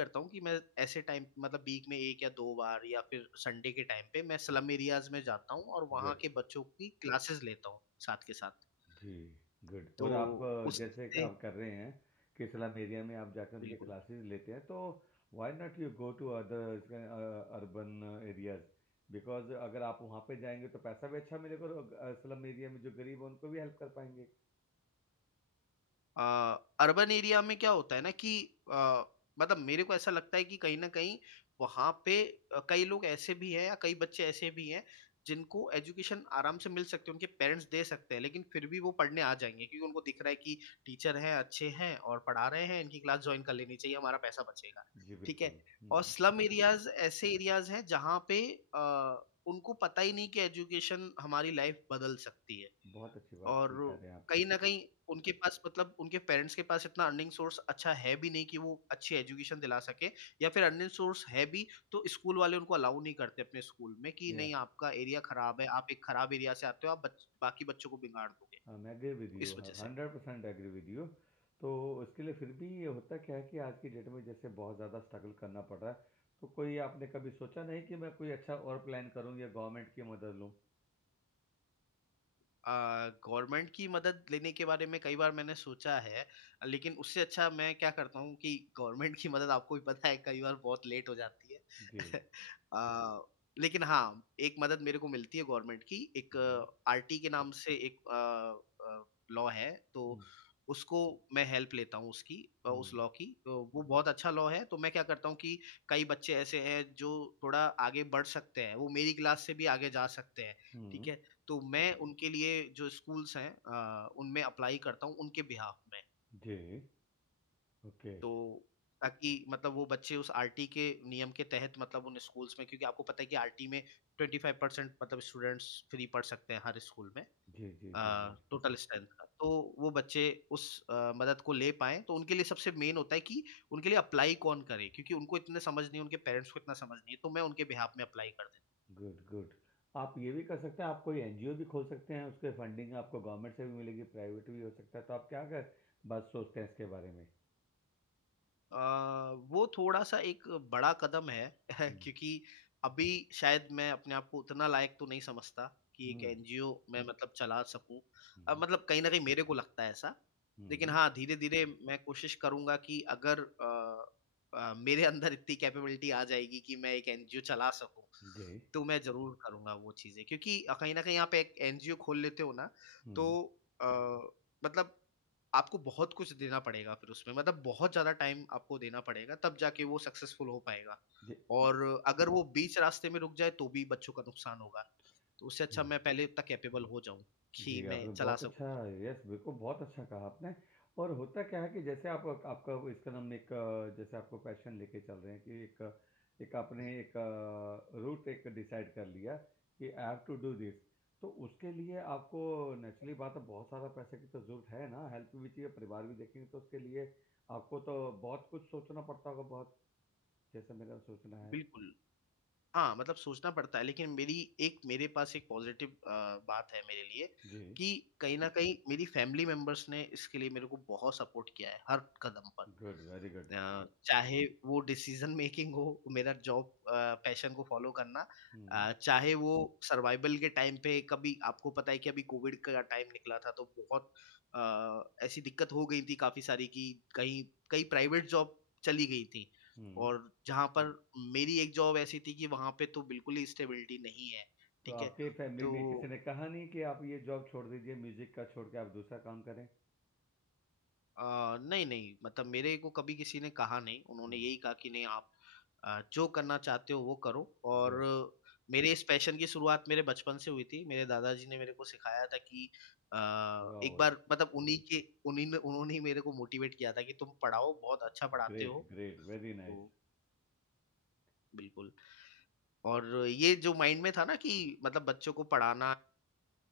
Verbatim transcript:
करता हूँ कि मैं ऐसे टाइम मतलब वीक में एक या दो बार या फिर संडे के टाइम पे मैं स्लम एरियाज़ में जाता हूँ और वहाँ गुड। के बच्चों की क्लासेस लेता हूँ साथ के साथ। जी, गुड। तो और आप अ, जैसे कि उससे आप कर रहे हैं कि स्लम एरिया में आप जाकर उनकी बिल्कुल, क्लासेस लेते हैं, तो why not you go to other urban areas? Because अगर आप वहाँ पे जाएंगे तो पैसा भी अच्छा मिलेगा और स्लम एरिया में जो गरीब है उनको भी हेल्प कर पाएंगे। अ, अर्बन एरिया में क्या होता है ना कि अ, मतलब मेरे को ऐसा लगता है कि कहीं न कहीं वहाँ पे अ, कई लोग ऐसे भी हैं या कई बच्चे ऐसे भी हैं, जिनको एजुकेशन आराम से मिल सकती है, उनके पेरेंट्स दे सकते हैं, लेकिन फिर भी वो पढ़ने आ जाएँगे क्योंकि उनको दिख रहा है कि टीचर हैं, अच्छे हैं और पढ़ा रहे हैं, इनकी क्लास जॉइन कर लेनी चाहिए, हमारा पैसा बचेगा, जी ठीक है? बिल्कुल। और हम्म। स्लम एरियाज़ ऐसे एरियाज़ हैं जहाँ पे अ, उनको पता ही नहीं कि एजुकेशन हमारी लाइफ़ बदल सकती है। बहुत अच्छी बात और कही जा रहे हैं आप। कहीं न कहीं उनके पास मतलब उनके पेरेंट्स के पास इतना अर्निंग सोर्स अच्छा है भी नहीं कि वो अच्छी एजुकेशन दिला सके या फिर अर्निंग सोर्स है भी तो स्कूल वाले उनको अलाउ नहीं करते अपने स्कूल में कि या नहीं आपका एरिया खराब है, आप एक खराब एरिया से आते हो, आप बच बाकी बच्चों को बिगाड़ दोगे, आई एग्री विद यू, इस वजह से। Hundred percent agree with you. तो उसके लिए फिर भी ये होता क्या है कि आज की डेट में जैसे बहुत ज़्यादा स्ट्रगल करना पड़ रहा है, तो कोई आपने कभी सोचा नहीं कि मैं कोई अच्छा और प्लान करूं या गवर्नमेंट की मदद लूं? अ, गवर्नमेंट की मदद लेने के बारे में कई बार मैंने सोचा है, लेकिन उससे अच्छा मैं क्या करता हूँ कि गवर्नमेंट की मदद आपको भी पता है कई बार बहुत लेट हो जाती है। जी। अ, लेकिन हाँ, एक मदद मेरे को मिलती है गवर्नमेंट की, एक हम्म। आरटी के नाम से एक अ अ, लॉ है, तो हम्म। उसको मैं हेल्प लेता हूँ उसकी अ, उस हम्म। लॉ की। तो वो बहुत अच्छा लॉ है, तो मैं क्या करता हूँ कि कई बच्चे ऐसे हैं जो थोड़ा आगे बढ़ सकते हैं, वो मेरी क्लास से भी आगे जा सकते हैं, ठीक हम्म। है? तो मैं उनके लिए जो स्कूल्स हैं अ, उनमें अप्लाई करता हूँ उनके बिहाफ़ में। जी। ओके। तो ताकि मतलब वो बच्चे उस आरटी के नियम के तहत मतलब उन स्कूल्स में क्योंकि आपको पता है कि आरटी में पच्चीस परसेंट मतलब स्टूडेंट्स फ्री पढ़ सकते हैं हर स्कूल में जी जी जी जी। अ, टोटल स्ट्रेंथ का। तो वो बच्चे उस अ, मदद को ले पाएँ, तो उनके लिए सबसे मेन होता है कि उनके लिए अप्लाई कौन करे? क्योंकि उनको इतने समझ नहीं है, उनके पेरेंट्स को इतना समझ नहीं है, तो मैं उनके बिहाफ़ में अप्लाई कर देता हूँ। Good good. आप ये भी कर सकते हैं, आप कोई एनजीओ भी खोल सकते हैं, उसके फंडिंग आपको गवर्नमेंट से भी मिलेगी, प्राइवेट भी हो सकता है, तो आप क्या कर बात सोचते हैं इसके बारे में? अ, वो थोड़ा-सा एक बड़ा कदम है हम्म। क्योंकि अभी शायद मैं अपने आप को उतना लायक तो नहीं समझता कि एक हम्म। एनजीओ मैं मतलब चला सकूँ। अ, हम्म। मतलब कहीं न कहीं मेरे को लगता है ऐसा। लेकिन हम्म। हाँ, धीरे-धीरे मैं कोशिश करूँगा कि अगर अ अ, मेरे अंदर इतनी कैपेबिलिटी आ जाएगी कि मैं एक एनजीओ चला सकूँ, जी। तो मैं ज़रूर करूँगा वो चीज़ें। क्योंकि अ, कहीं न कहीं आप एक एनजीओ खोल लेते हो ना, तो हम्म। अ, मतलब आपको बहुत कुछ देना पड़ेगा फिर उसमें मतलब बहुत ज़्यादा टाइम आपको देना पड़ेगा तब जाके वो सक्सेसफुल हो पाएगा। जी। और अगर वो बीच रास्ते में रुक जाए तो भी बच्चों का नुकसान होगा। तो उससे अच्छा मैं पहले इतना कैपेबल हो जाऊँ कि जी, मैं आपने चला बहुत सकूँ अच्छा, उसको। यस बिल्कुल बहुत अच्छा कहा आपने। और होता क्या है कि जैसे आप आपका वो इसका नाम एक अ, जैसे आपको पैशन लेके चल रहे हैं कि एक एक आपने एक रूट एक डिसाइड कर लिया कि I have to do this, तो उसके लिए आपको नेचुरली बात है बहुत सारा पैसे की तो ज़रूरत है ना, हेल्प भी चाहिए, परिवार भी देखेंगे तो उसके लिए आपको तो बहुत कुछ सोचना पड़ता होगा, बहुत, जैसे मेरा सोचना है। बिल्कुल। हाँ, मतलब सोचना पड़ता है लेकिन मेरी एक मेरे पास एक पॉज़िटिव अ, बात है मेरे लिए जी। कि कहीं न कहीं मेरी फैमिली मेंबर्स ने इसके लिए मेरे को बहुत सपोर्ट किया है हर कदम पर। Good, very good. अ, चाहे वो डिसीज़न मेकिंग हो, मेरा जॉब अ, पैशन को फ़ॉलो करना हम्म। अ, चाहे वो सर्वाइवल के टाइम पे कभी आपको पता है कि अभी कोविड का टाइम निकला था तो बहुत अ, ऐसी दिक्कत हो गई थी काफ़ी सारी कि कहीं कई प्राइवेट जॉब चली गई थी हम्म। और जहाँ पर मेरी एक जॉब ऐसी थी कि वहाँ पे तो बिल्कुल ही स्टेबिलिटी नहीं है, तो ठीक है? आपके फैमिली में किसी तो ने कहा नहीं कि आप ये जॉब छोड़ दीजिए, म्यूजिक का छोड़ के आप दूसरा काम करें? अ, नहीं, नहीं, मतलब मेरे को कभी किसी ने कहा नहीं, उन्होंने हम्म। यही कहा कि नहीं आप अ, जो करना चाहते हो वो करो और गुड। मेरे इस पैशन की शुरुआत मेरे बचपन से हुई थी। मेरे दादाजी ने मेरे को सिखाया था कि अ, एक वाह। बार मतलब उन्हीं के उन्हीं ने उन्होंने ही मेरे को मोटिवेट किया था कि तुम पढ़ाओ, बहुत अच्छा पढ़ाते ग्रेट हो। Great, very nice. तो बिल्कुल और ये जो माइंड में था ना कि मतलब बच्चों को पढ़ाना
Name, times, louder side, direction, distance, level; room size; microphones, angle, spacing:
voice 1, 0.0-8.5 10.0-10.8 11.1-11.3 13.6-13.9 26.2-29.1 29.4-44.7 45.2-45.5 45.9-52.7 53.4-54.0 54.3-67.0 67.4-68.3 69.4-69.8 82.6-93.3 93.6-99.0 99.3-110.5 110.9-111.2 111.5-116.0 118.2-118.6 119.0-123.8 124.2-127.2 127.9-138.5 148.7-155.7 156.0-160.1 160.7-164.1 164.5-167.9 168.2-168.4 168.7-173.5 173.8-174.3 174.6-174.9 175.5-181.0 181.5-184.8 185.4-187.2 187.5-188.4 211.5-211.9 212.7-217.3 217.8-222.7 223.5-238.5 238.8-239.4 240.0-244.4 245.0-245.1 245.6-246.1 251.2-255.2 255.5-258.3 258.7-268.8 269.7-269.9 271.5-272.3 272.8-275.9, left 7 dB, 85° left, 0.5 m, -36 dB
voice 2, 9.0-9.4 9.6-15.0 15.3-18.7 19.1-24.3 44.9-45.6 45.8-46.0 52.8-54.2 64.3-64.5 68.7-71.1 71.6-76.0 76.4-80.5 91.8-92.1 96.4-96.6 100.1-100.3 102.7-103.0 110.7-111.1 116.3-116.8 117.8-118.2 127.5-128.3 138.9-139.5 139.9-147.3 151.9-152.0 156.0-156.3 158.4-158.5 160.6-160.9 168.2-168.6 173.0-173.3 181.2-181.4 185.7-185.9 187.6-195.9 196.4-199.4 199.8-200.8 201.2-207.1 207.5-209.7 210.5-211.5 217.4-217.8 222.7-223.5 228.5-228.9 239.8-240.1 244.8-249.7 254.3-254.5 257.8-258.0 263.6-264.0 268.5-269.8, left 1 dB, 5° left, 0.9 m, -45 dB
7.7 x 6.7 x 7.9 m
head